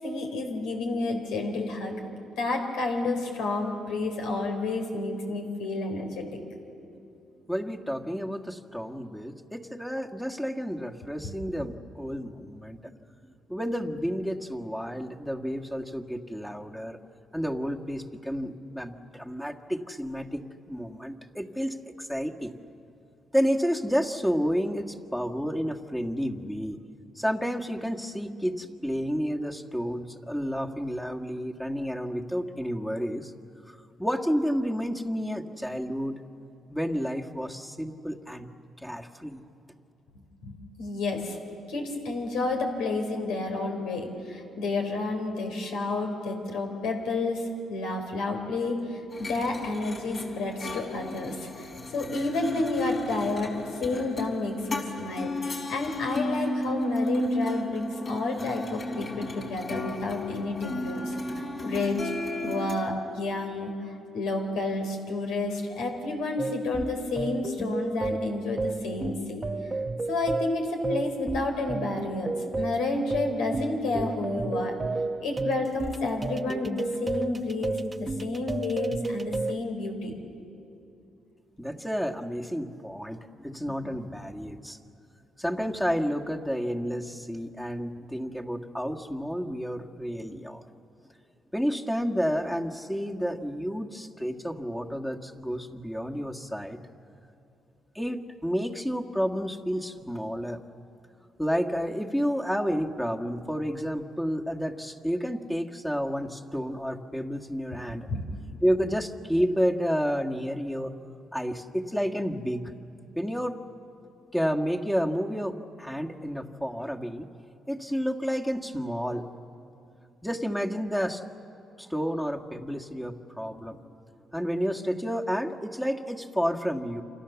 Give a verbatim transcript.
Sea is giving you a gentle hug. That kind of strong breeze always makes me feel energetic. While we talking about the strong winds, it's ra- just like in refreshing the whole moment. When the wind gets wild, the waves also get louder, and the whole place become a dramatic, cinematic moment. It feels exciting. The nature is just showing its power in a friendly way. Sometimes you can see kids playing near the stones, uh, laughing loudly, running around without any worries. Watching them reminds me of childhood when life was simple and carefree. Yes, kids enjoy the place in their own way. They run, they shout, they throw pebbles, laugh loudly. Their energy spreads to others. So even when you are tired, seeing them makes you smile. And I like how Marine Drive brings all type of people together without any difference. Rich, poor, young, locals, tourists, everyone sit on the same stones and enjoy the same sea. So I think it's a place without any barriers. Marine Drive doesn't care who you are. It welcomes everyone with the same breeze, the same waves, and the same beauty. That's a amazing point. It's not on barriers. Sometimes I look at the endless sea and think about how small we are really are. When you stand there and see the huge stretch of water that goes beyond your sight, it makes your problems feel smaller. Like uh, if you have any problem, for example, uh, that's you can take uh, one stone or pebbles in your hand. You can just keep it uh, near your eyes. It's like a big. When you uh, make your move your hand in a far away, it's look like a small. Just imagine the s- stone or a pebble is your problem, and when you stretch your hand, it's like it's far from you.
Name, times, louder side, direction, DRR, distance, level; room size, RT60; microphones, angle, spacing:
voice 1, 0.0-1.9 2.4-6.4 11.2-11.3 40.4-41.4 41.7-47.4 47.7-53.5 53.8-61.1 61.6-62.0 62.4-63.7 64.1-69.4 70.1-74.7 75.2-80.1 108.1-108.6, left 3 dB, 90° left, 3 dB, 4.2 m, -30 dB
voice 2, 7.5-12.8 13.5-17.0 17.3-22.6 23.3-26.8 27.1-33.3 33.7-36.2 36.7-38.5 38.8-39.4 81.6-84.8 85.4-90.6 91.5-96.8 97.9-100.6 101.4-108.1 108.6-110.9 111.3-112.7 113.1-113.6 114.3-117.3 117.7-119.3 120.2-121.2 121.8-123.8 124.3-127.0, equal, 5° left, 2 dB, 1.7 m, -30 dB
sound 1, 49.1-62.8, left 1 dB, 45° left, 4.6 m, -34 dB
sound 2, 66.4-79.6, right 3 dB, 25° right, 0.8 m, -32 dB
29.0 x 26.0 x 7.1 m, 2.6 s
cardioid pair, 90°, 0 cm